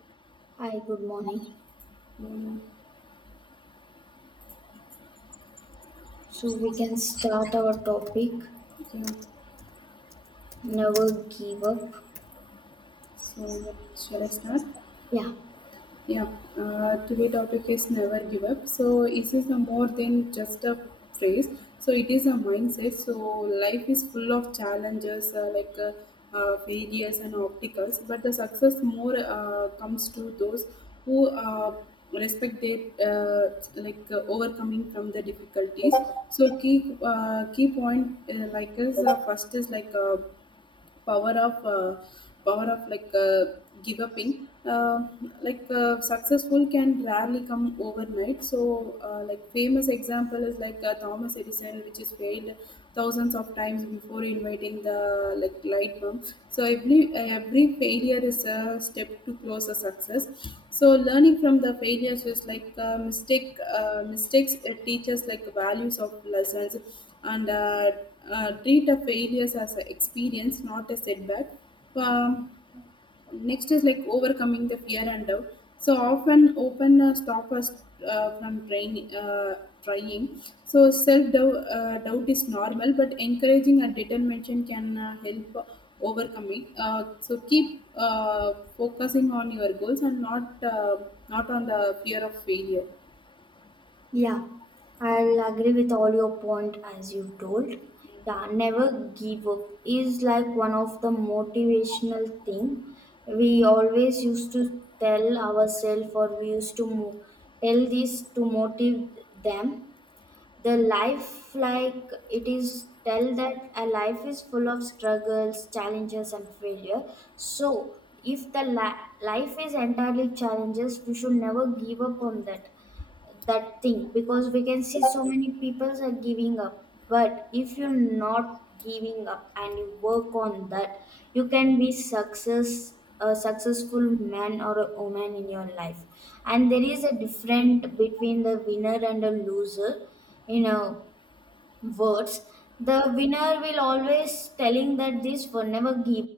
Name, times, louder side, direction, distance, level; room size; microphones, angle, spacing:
voice 1, 0.6-1.5 6.3-8.5 10.6-12.0 13.5-13.7 15.1-15.4 94.1-94.6 95.0-97.9 98.3-102.9 103.3-107.3 107.6-109.1 109.4-109.9 110.6-122.6 123.5-126.7 127.1-128.6 128.8-132.9 133.2-140.1 140.5-141.0 141.8-146.3, equal, 10° right, 2.3 m, -26 dB
voice 2, 2.2-2.6 7.2-7.3 8.9-9.1 13.2-13.6 14.0-14.7 16.1-20.8 21.2-21.5 21.9-25.9 26.3-27.5 27.8-30.6 31.1-31.7 32.1-33.5 33.8-36.1 36.4-40.2 41.1-42.0 42.5-43.5 43.8-44.4 44.6-51.9 52.2-52.5 53.0-56.2 56.6-60.5 60.8-66.7 67.2-67.9 68.3-69.8 70.2-71.5 72.0-72.4 73.3-75.4 75.8-77.7 78.0-79.6 79.8-80.3 80.7-85.6 86.0-87.7 88.0-91.0 91.3-92.8 124.9-125.2, left 2 dB, 15° left, 2.4 m, -25 dB
25.0 x 9.3 x 5.9 m
cardioid pair, 90°, 30 cm